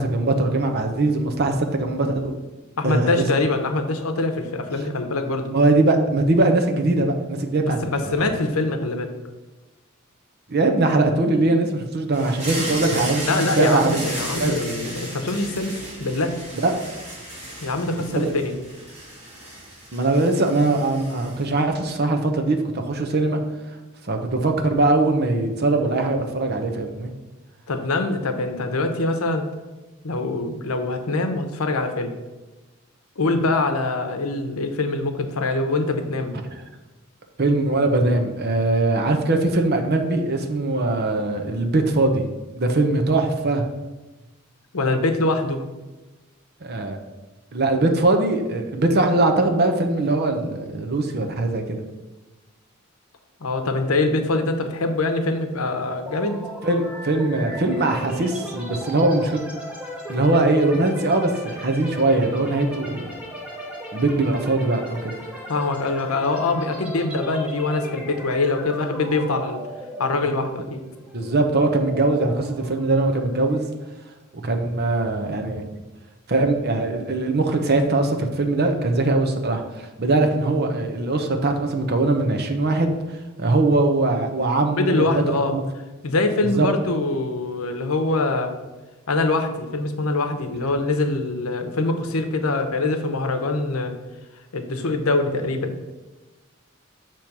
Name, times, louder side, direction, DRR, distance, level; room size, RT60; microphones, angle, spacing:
voice 1, 0.0-2.4 2.8-3.2 5.5-7.8 8.1-8.3 10.5-14.1 14.4-14.6 16.5-16.7 18.2-18.3 19.9-23.4 24.0-27.1 37.4-42.2 42.6-43.6 46.6-47.0 47.5-51.8 56.6-59.4 60.1-63.1 63.9-65.1 71.1-73.7 74.4-75.7 76.3-82.9 83.4-85.2 85.5-85.6 86.6-86.7, right 2 dB, 50° right, 5 dB, 0.7 m, -21 dB
voice 2, 2.8-5.5 7.6-9.1 13.3-16.4 17.6-18.6 27.7-29.5 30.0-32.1 33.2-36.3 44.7-45.6 53.4-56.4 65.5-69.6 70.0-70.8 84.8-85.5 86.0-88.5 89.1-93.9 94.5-95.7, left 2 dB, 80° left, 6 dB, 0.8 m, -24 dB
sound 1, 12.1-21.6, right 1 dB, 30° right, 2.2 m, -34 dB
sound 2, 56.1-73.8, equal, 5° right, 1.1 m, -37 dB
6.8 x 3.0 x 5.9 m, 1.1 s
head